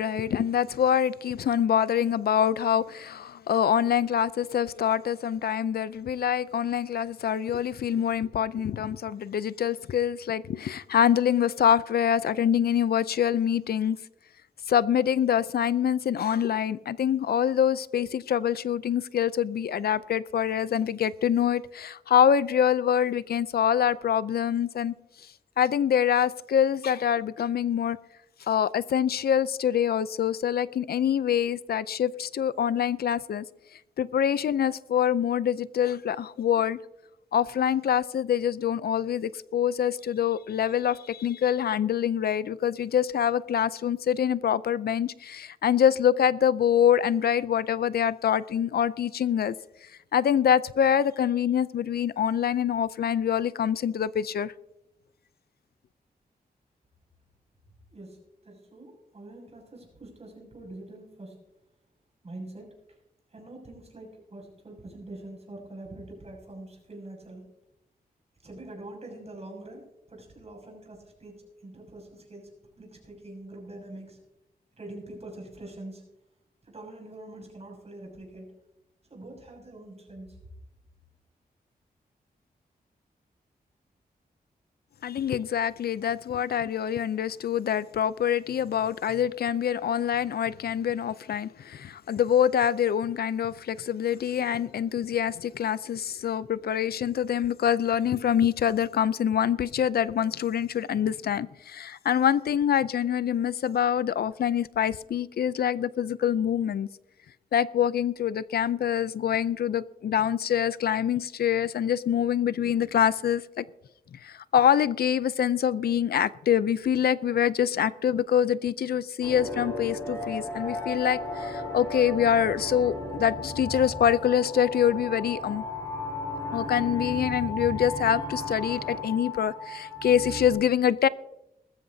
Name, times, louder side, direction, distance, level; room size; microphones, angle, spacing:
voice 1, 0.0-14.0 14.7-24.9 25.6-28.0 28.5-33.4 34.0-36.8 37.3-49.6 50.1-54.5 85.0-106.9 107.5-113.6 114.2-125.6 126.5-131.1, left 9 dB, 75° left, 0.5 m, -25 dB
voice 2, 57.9-61.4 62.2-62.8 63.3-67.5 68.4-74.2 74.7-76.0 76.6-78.5 79.1-80.4, right 2 dB, 40° right, 6.6 m, -44 dB
sound 1, 119.2-130.5, left 2 dB, 20° left, 5.5 m, -35 dB
20.0 x 14.0 x 2.7 m
wide cardioid pair, 100°, 16 cm